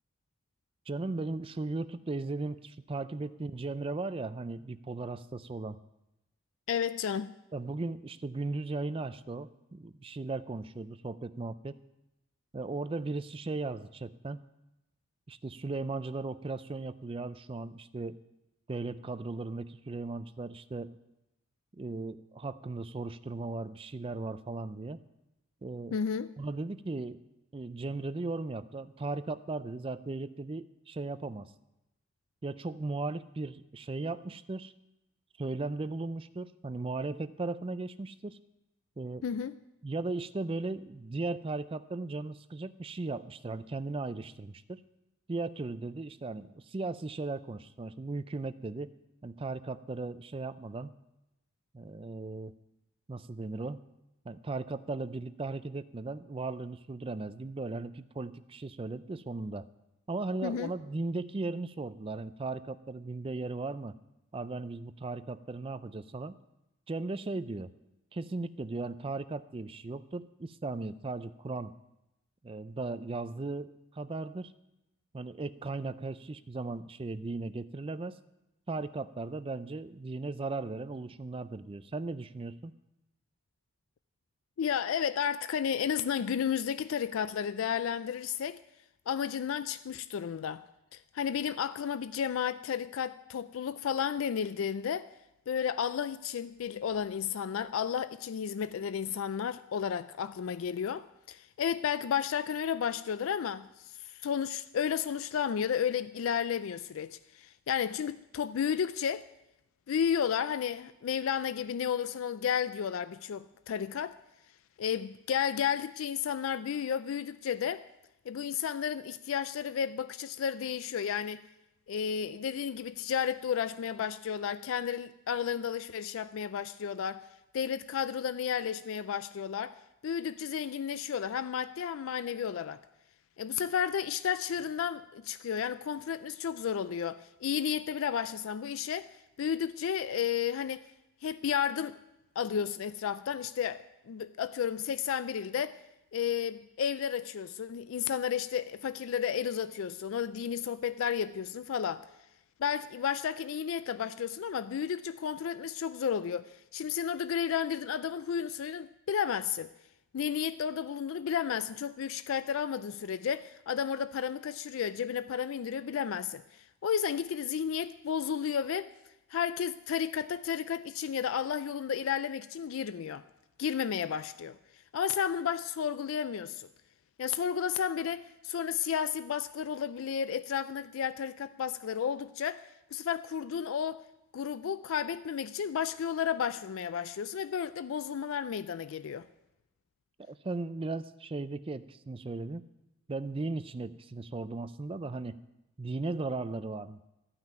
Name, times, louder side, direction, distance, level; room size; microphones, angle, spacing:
voice 1, 0.9-5.8 7.5-11.8 12.5-14.4 15.3-18.2 18.7-21.0 21.8-25.0 25.6-25.9 26.4-27.2 27.5-31.5 32.4-34.7 35.4-38.4 39.0-39.2 39.8-44.8 45.3-48.9 49.2-50.9 51.7-52.5 53.1-53.8 54.3-59.7 60.1-64.0 64.3-66.4 66.9-67.7 68.1-71.7 72.4-74.5 75.1-78.2 78.7-82.7 190.3-192.6 193.1-195.4 195.8-197.0, right 3 dB, 25° right, 0.4 m, -37 dB
voice 2, 6.7-7.3 25.9-26.3 39.2-39.6 60.4-60.7 84.6-88.6 89.1-90.6 90.9-95.1 95.5-109.3 109.9-114.2 114.8-117.8 118.3-121.4 121.9-127.3 127.5-129.8 130.0-132.8 133.4-139.1 139.4-140.8 141.2-142.0 142.4-145.8 146.1-152.1 152.6-159.7 160.1-168.9 169.3-173.2 173.6-174.6 174.9-176.7 177.2-184.0 184.3-189.3, left 8 dB, 70° left, 0.3 m, -32 dB
14.0 x 5.9 x 9.0 m
head